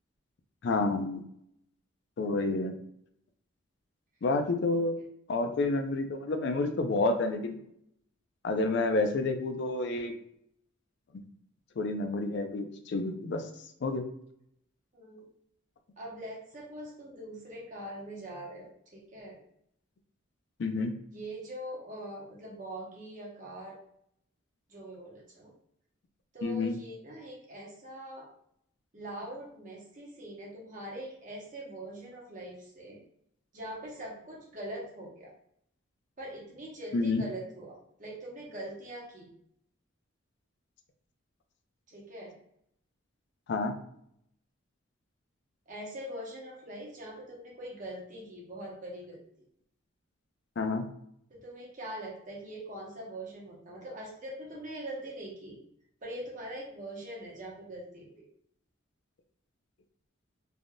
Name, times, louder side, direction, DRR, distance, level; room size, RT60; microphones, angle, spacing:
voice 1, 0.6-1.2 2.2-2.7 4.2-5.0 5.3-7.6 8.4-10.1 11.8-13.4 13.8-14.0 20.6-20.9 26.4-26.7 36.9-37.2 43.5-43.7 50.6-50.9, left 3 dB, 55° left, 6 dB, 0.3 m, -29 dB
voice 2, 14.9-15.2 16.0-19.4 21.1-23.8 24.7-25.5 26.3-28.3 28.9-33.0 33.5-35.3 36.2-39.3 41.9-42.4 45.7-49.2 51.3-55.6 56.0-58.2, right 1 dB, 35° right, -3 dB, 0.8 m, -42 dB
3.4 x 2.5 x 2.2 m, 0.73 s
head